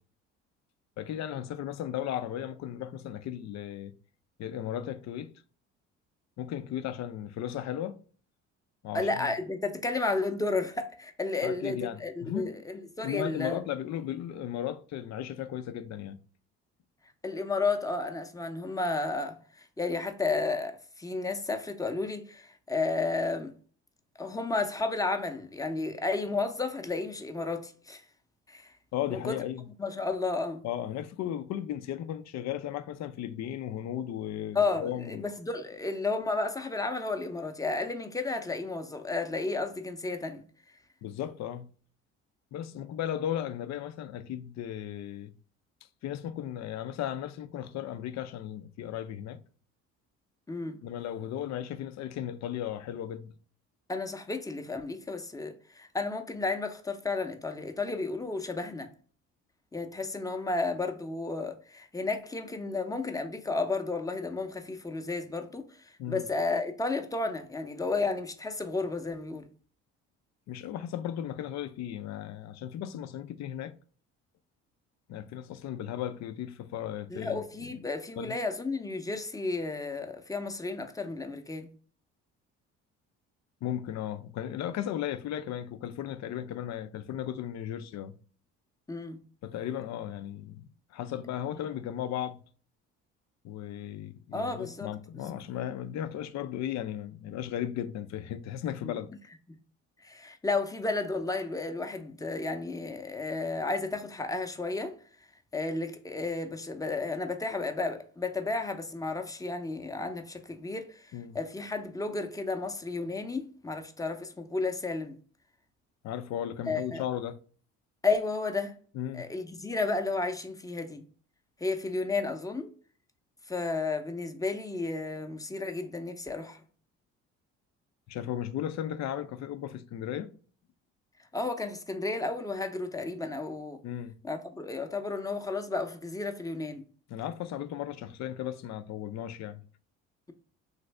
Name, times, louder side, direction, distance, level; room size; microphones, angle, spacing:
voice 1, 1.0-3.9 4.4-5.3 6.4-8.0 8.8-9.3 11.4-12.5 13.0-16.2 28.9-29.7 30.6-35.2 41.0-41.7 42.5-45.3 46.0-49.4 50.8-53.3 66.0-66.2 70.5-73.7 75.1-77.8 78.2-78.4 83.6-88.1 89.4-92.4 93.4-99.1 111.1-111.4 116.0-117.4 118.9-119.3 128.1-130.3 133.8-134.1 137.1-139.6, left 10 dB, 55° left, 0.5 m, -36 dB
voice 2, 8.9-13.6 17.2-23.5 24.2-28.0 28.5-28.7 29.1-29.4 29.8-30.6 34.5-40.4 50.5-50.8 53.9-58.9 59.7-69.4 77.1-81.7 88.9-89.2 94.3-94.9 98.8-98.9 100.0-104.9 105.5-115.1 116.7-117.0 118.0-118.7 119.1-121.0 121.6-122.7 123.5-126.6 131.3-133.8 134.2-136.8, left 3 dB, 10° left, 0.6 m, -32 dB
3.3 x 2.5 x 3.2 m
supercardioid pair, 70°, 32 cm